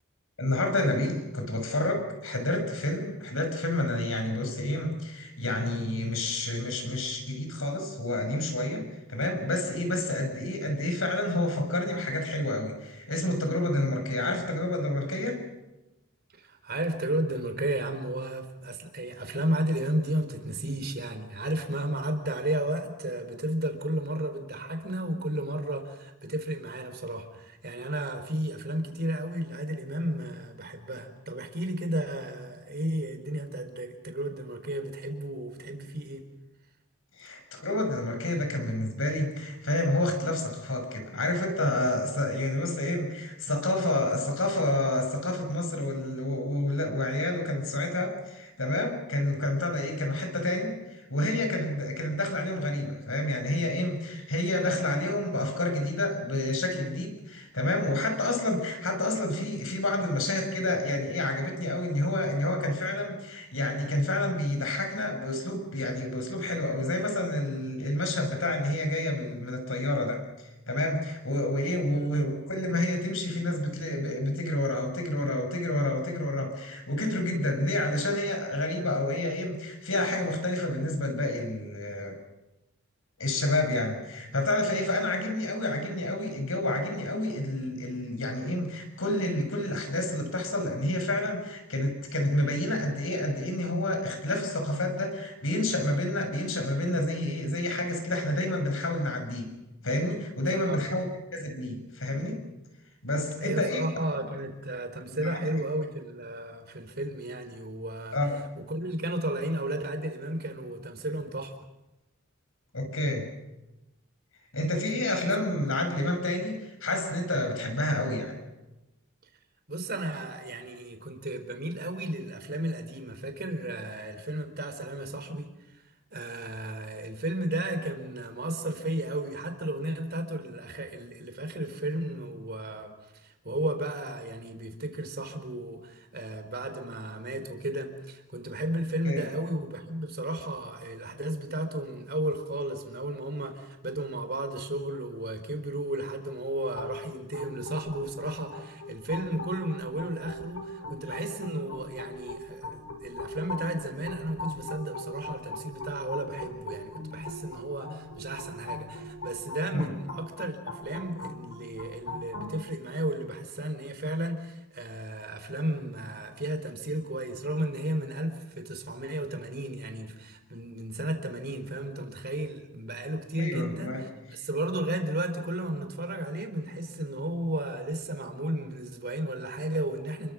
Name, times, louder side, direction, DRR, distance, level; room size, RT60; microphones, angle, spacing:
voice 1, 0.4-15.5 37.2-70.2 70.7-82.2 83.2-99.5 99.8-101.0 101.3-102.5 103.0-103.8 105.1-105.4 108.1-108.4 112.7-113.3 114.5-118.4 139.0-139.2 159.7-159.9 173.4-174.0, left 1 dB, 75° left, 5 dB, 6.3 m, -29 dB
voice 2, 16.3-36.2 71.9-72.3 100.5-100.9 103.4-108.2 108.6-111.5 115.2-115.3 119.7-125.8 126.1-180.3, right 1 dB, 50° right, 6 dB, 4.0 m, -33 dB
sound 1, 146.8-162.5, left 2 dB, 90° left, 6.1 m, -40 dB
30.0 x 23.0 x 6.2 m, 0.98 s
head